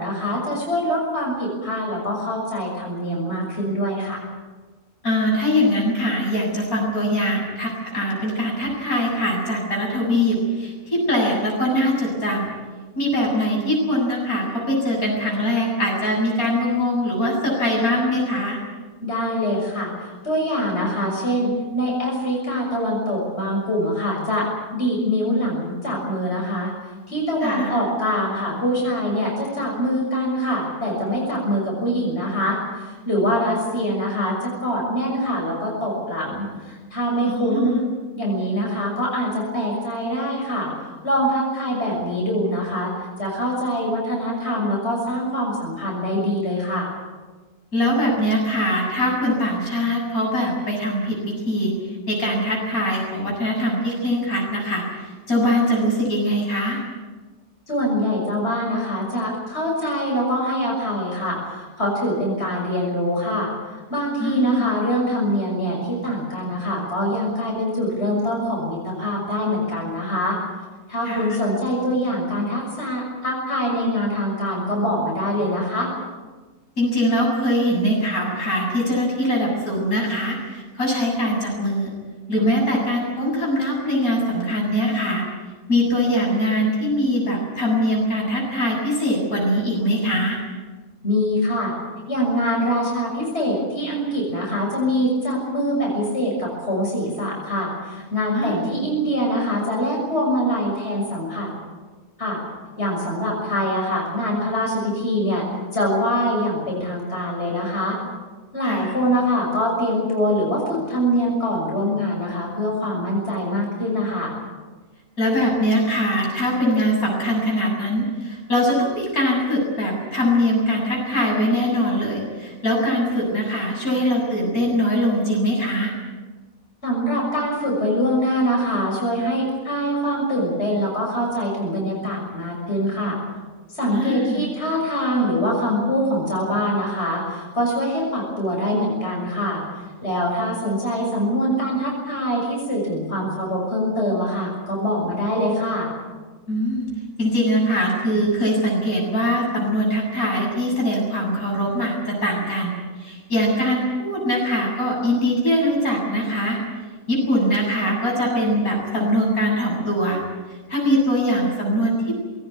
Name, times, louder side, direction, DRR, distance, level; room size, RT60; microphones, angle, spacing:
voice 1, 0.0-4.2 19.0-24.5 24.7-26.7 27.1-37.8 38.1-40.7 41.0-46.9 57.7-70.4 70.9-75.9 91.0-91.7 92.1-101.5 102.2-102.4 102.8-105.5 105.7-108.0 108.5-114.3 126.8-133.2 133.7-139.6 140.0-145.9, equal, 45° left, -2 dB, 6.8 m, -24 dB
voice 2, 5.0-12.5 13.0-18.6 27.4-27.7 37.2-37.8 47.7-51.7 52.1-54.8 55.3-56.8 64.2-64.7 71.0-71.4 76.8-81.9 82.3-85.2 85.7-90.4 98.3-98.8 108.6-108.9 115.2-125.9 133.9-134.5 146.5-146.9 147.2-156.6 157.1-160.2 160.7-162.2, equal, 80° left, -2 dB, 8.0 m, -22 dB
21.5 x 18.0 x 9.8 m, 1.4 s
omnidirectional pair, 1.5 m